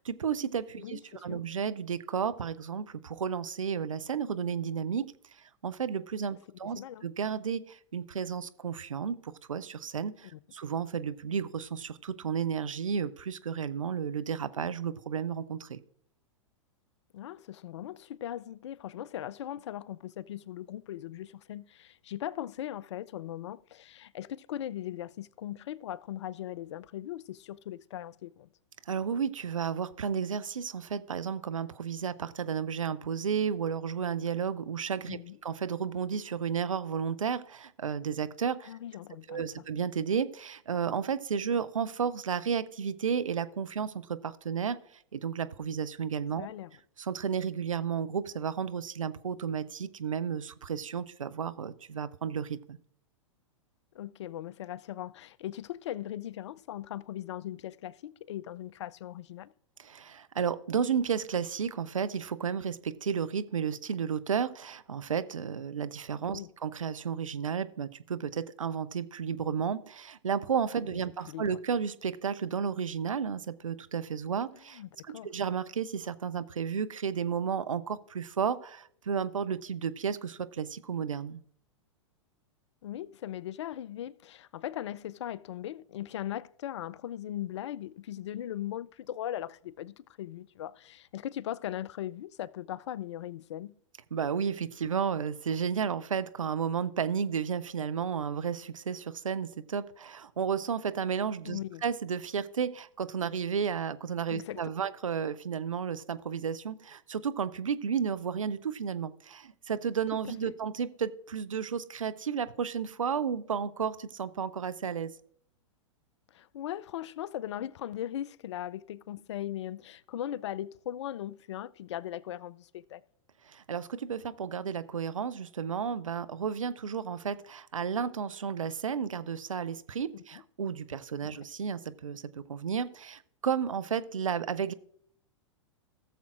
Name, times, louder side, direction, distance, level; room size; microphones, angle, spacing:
voice 1, 0.0-5.1 5.6-15.8 28.9-38.7 39.3-44.8 45.1-46.5 47.0-52.8 59.8-74.8 75.1-81.4 94.1-115.1 123.5-134.7, right 7 dB, 80° right, 0.6 m, -32 dB
voice 2, 0.8-1.4 6.8-7.0 10.3-10.4 17.1-28.5 35.1-35.4 38.7-39.5 46.4-46.8 53.9-59.5 66.3-66.5 71.3-71.5 74.7-75.3 82.8-93.8 101.4-101.8 104.3-104.6 110.5-110.6 116.3-123.0 130.3-130.4 131.2-131.4, left 12 dB, 60° left, 0.4 m, -39 dB
17.0 x 7.0 x 2.5 m
figure-of-eight pair, 105°, 17 cm